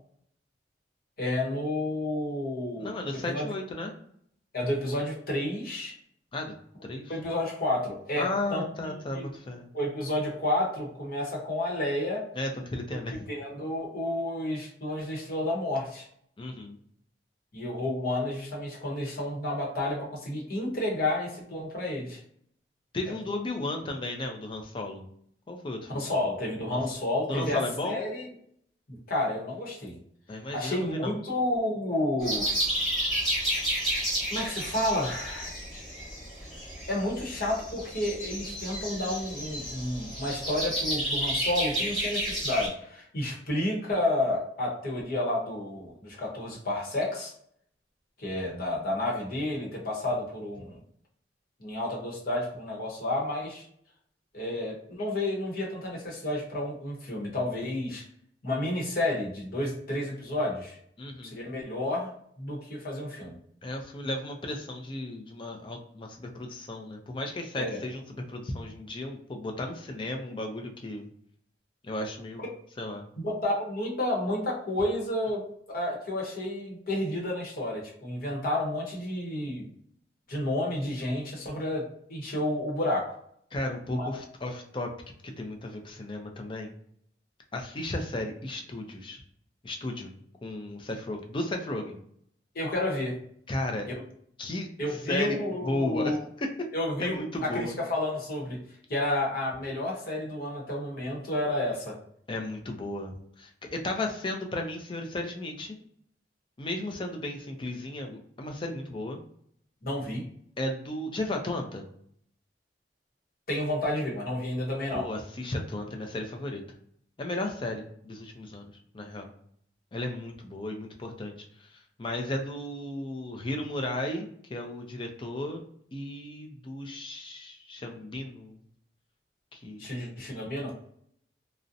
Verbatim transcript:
É Não, é no, do no sete e episódio, oito, né? é do episódio três Ah, do pro três. episódio quatro. É, Ah, tanto tá, tá, boto que fé. o episódio quatro começa com a Leia É, tanto que ele tem a merda. vivendo os planos da Estrela da Morte. Uhum. E o Rogue One é justamente quando eles estão na batalha para conseguir entregar esse plano para eles. Teve um É, do Obi-Wan também, né? Um do Han Solo. Qual foi o outro Han filme? Solo, teve do Han Han Solo. Solo, Do Han teve a Solo é bom? série. Cara, eu não gostei. Ah, imagina, eu Achei não vi não. muito. Como é que se fala? É muito chato porque eles tentam dar um- um- um- uma história pro, pro Han Solo que não tem necessidade. Explica a teoria lá do, dos quatorze parsecs, que é da, da nave dele ter passado por um, em alta velocidade por um negócio lá, mas é, não vê, não via tanta necessidade para um, um filme. Talvez uma minissérie de dois, três episódios Uhum. seria melhor do que fazer um filme. É, o filme leva uma pressão de, de uma, au- uma superprodução, né? Por mais que as séries É, sejam superprodução hoje em dia, um- pô, botar no cinema um bagulho que eu acho meio, sei lá. botaram muita, muita coisa ah, que eu achei perdida na história. Tipo, inventaram um monte de, de nome de gente só pra encher o, o buraco. Cara, um pouco Mas, off- off-topic, porque tem muito a ver com cinema também. Assiste a série Estúdios. Estúdio, com o Seth Rogen. Do Seth Rogen. eu quero ver. Cara, Eu, que eu vi série boa. o, eu É vi o- muito a boa. crítica falando sobre que era a melhor série do ano até o momento era essa. É muito boa. Eu tava sendo, pra mim, Senhor e Sarah Smith. Mesmo sendo bem simplesinha, é uma série muito boa. Não vi. É do. Já viu Atlanta? Tenho vontade de ver, mas não vi ainda também Pô, não. assiste Atlanta, é minha série favorita. É a melhor série dos últimos anos, na real. Ela é muito boa e muito importante. Mas é do Hiro Murai, que é o diretor, e do Shambino, que. Shi- Shigambino?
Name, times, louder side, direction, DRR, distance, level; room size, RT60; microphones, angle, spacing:
voice 1, 1.2-2.9 3.3-3.5 4.5-5.9 7.1-8.6 8.9-9.2 9.7-12.3 12.9-13.0 13.3-16.1 17.5-22.2 23.1-23.2 25.9-28.3 28.9-30.0 30.5-32.6 34.3-35.5 36.9-47.3 48.2-50.8 51.6-53.7 54.3-58.0 58.4-60.8 61.2-62.1 62.4-63.4 67.6-67.8 73.2-79.7 80.3-83.2 83.9-84.1 92.5-93.1 93.9-94.0 94.8-96.2 96.7-98.6 98.9-102.0 109.8-110.2 113.5-115.0 129.8-130.7, left 1 dB, 55° left, -2 dB, 0.9 m, -31 dB
voice 2, 2.8-3.9 6.3-6.5 6.8-7.2 8.2-9.7 12.3-13.2 16.4-16.7 22.9-25.0 25.5-26.0 26.7-26.8 27.3-28.0 30.3-31.1 61.0-61.4 63.6-71.1 71.8-72.4 72.8-73.0 83.5-84.9 85.2-86.7 87.5-89.2 89.6-90.1 90.4-92.0 93.5-93.9 94.4-94.7 95.1-96.5 97.0-97.8 102.3-105.7 106.6-109.2 110.6-111.8 114.9-116.6 117.2-119.3 119.9-121.3 121.6-125.6 125.9-128.6 129.5-129.8, left 1 dB, 30° left, 3 dB, 0.4 m, -34 dB
sound 1, 32.2-42.7, right 1 dB, ahead, 1.0 m, -31 dB
2.5 x 2.0 x 2.6 m, 0.66 s
head